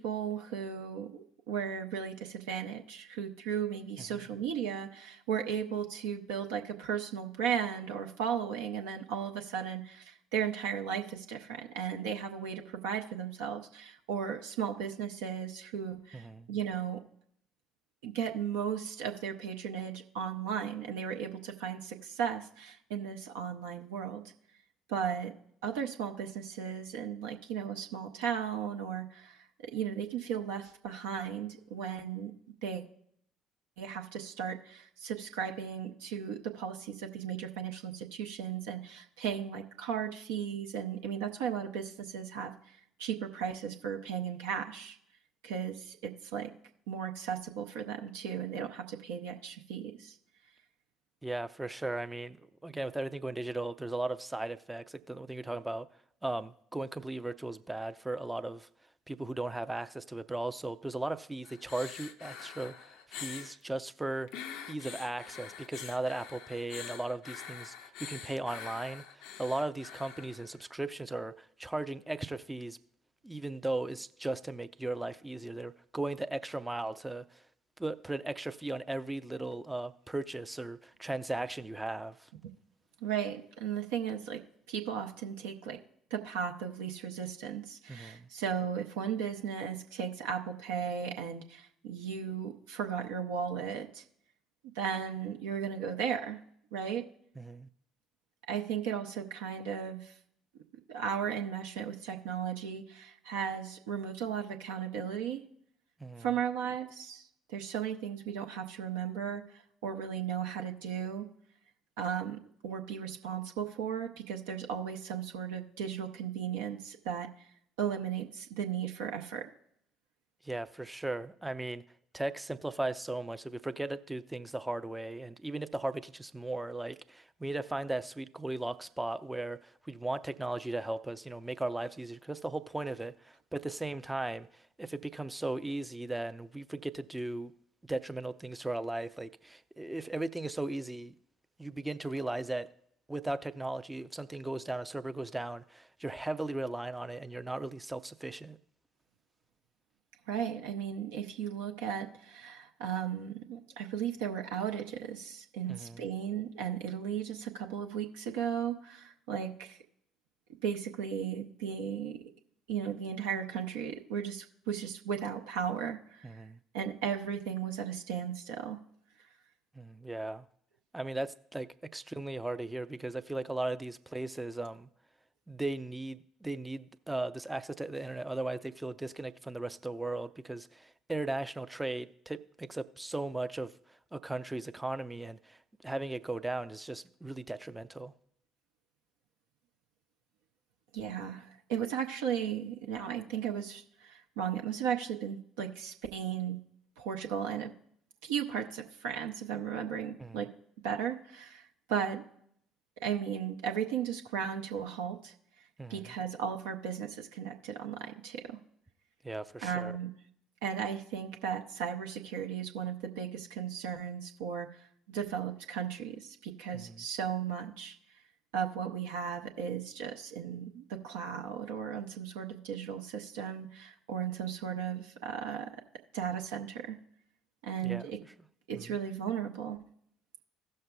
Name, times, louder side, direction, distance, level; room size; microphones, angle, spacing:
voice 1, 0.0-17.0 18.0-24.2 24.9-25.3 25.6-32.3 32.6-32.8 33.8-45.0 45.4-46.5 46.9-50.1 83.0-84.4 84.7-85.8 86.1-94.0 94.7-96.4 96.7-97.1 98.5-100.1 100.9-105.4 106.2-107.2 107.5-109.5 109.8-111.3 112.0-117.3 117.8-119.5 150.3-159.8 160.6-162.2 162.7-166.3 166.7-168.8 190.9-196.6 197.0-197.7 198.2-200.5 200.8-202.2 203.0-205.3 205.9-208.6 209.6-210.1 210.6-214.8 215.1-217.9 218.5-225.7 226.1-227.0 227.6-228.2 228.7-229.8, right 8 dB, 65° right, 0.7 m, -36 dB
voice 2, 16.1-16.5 51.2-52.4 52.6-55.9 56.2-58.7 59.1-64.4 64.7-67.7 68.0-72.8 73.2-77.4 77.8-82.3 87.9-88.3 97.4-97.7 106.0-106.3 120.4-121.8 122.1-137.5 137.8-141.1 141.6-142.7 143.1-148.6 155.6-156.1 166.2-166.6 169.8-170.4 170.9-174.9 175.5-185.6 185.8-188.1 200.2-200.4 205.8-206.0 209.2-209.9 216.7-217.0 227.8-228.1 228.7-229.0, right 2 dB, 10° right, 0.5 m, -37 dB
sound 1, 61.4-63.6 64.3-70.6 71.6-71.7, left 8 dB, 60° left, 0.5 m, -45 dB
16.5 x 6.5 x 2.3 m
figure-of-eight pair, 50°, 0 cm